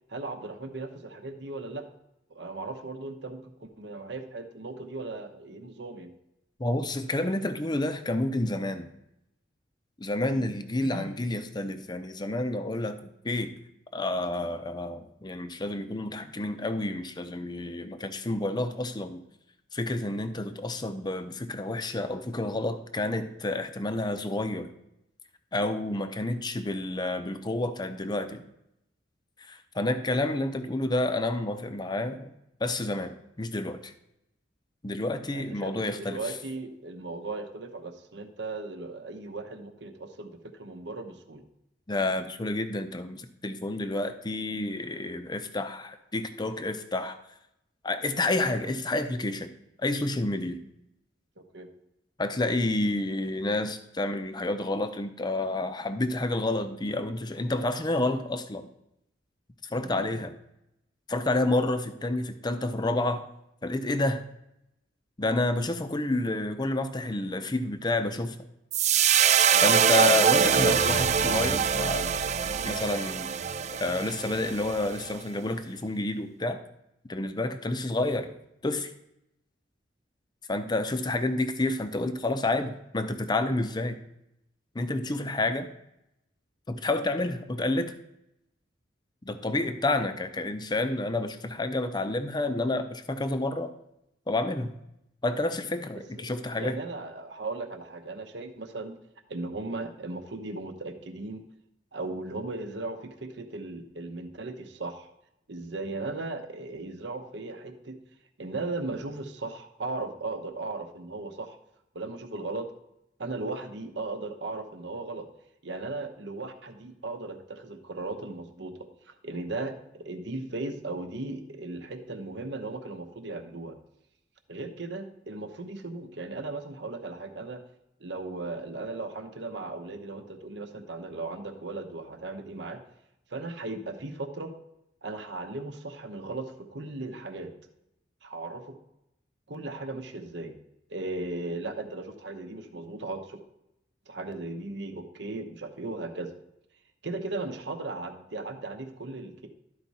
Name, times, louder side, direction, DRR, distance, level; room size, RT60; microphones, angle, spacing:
voice 1, 0.1-1.8 2.3-6.1 10.3-11.1 35.3-41.4 51.4-51.7 59.8-60.1 69.5-69.8 80.9-81.1 89.5-89.7 96.5-99.0 99.3-101.5 101.9-105.1 105.5-107.9 108.4-111.6 111.9-112.7 113.2-115.3 115.6-118.7 119.0-123.8 124.5-127.6 128.0-132.8 133.3-134.5 135.0-137.5 138.2-138.6 139.5-140.6 140.9-143.4 144.1-146.3 147.0-149.5, right 2 dB, 65° right, 6 dB, 0.9 m, -37 dB
voice 2, 6.6-8.9 10.0-13.0 13.2-13.5 13.9-19.2 19.7-24.7 25.5-28.4 29.4-33.9 34.8-36.2 41.9-47.2 47.8-49.5 49.8-50.6 52.2-58.7 59.7-60.4 61.1-63.2 63.6-64.2 65.2-68.4 69.6-72.1 72.6-73.3 73.7-76.6 77.1-78.3 78.6-78.9 80.5-84.0 84.7-85.7 86.7-87.9 89.3-93.7 94.3-94.7 95.2-96.8, left 2 dB, 25° left, 9 dB, 0.6 m, -29 dB
sound 1, 68.7-75.1, right 7 dB, 40° right, 0.4 m, -24 dB
12.0 x 4.7 x 4.2 m, 0.84 s
head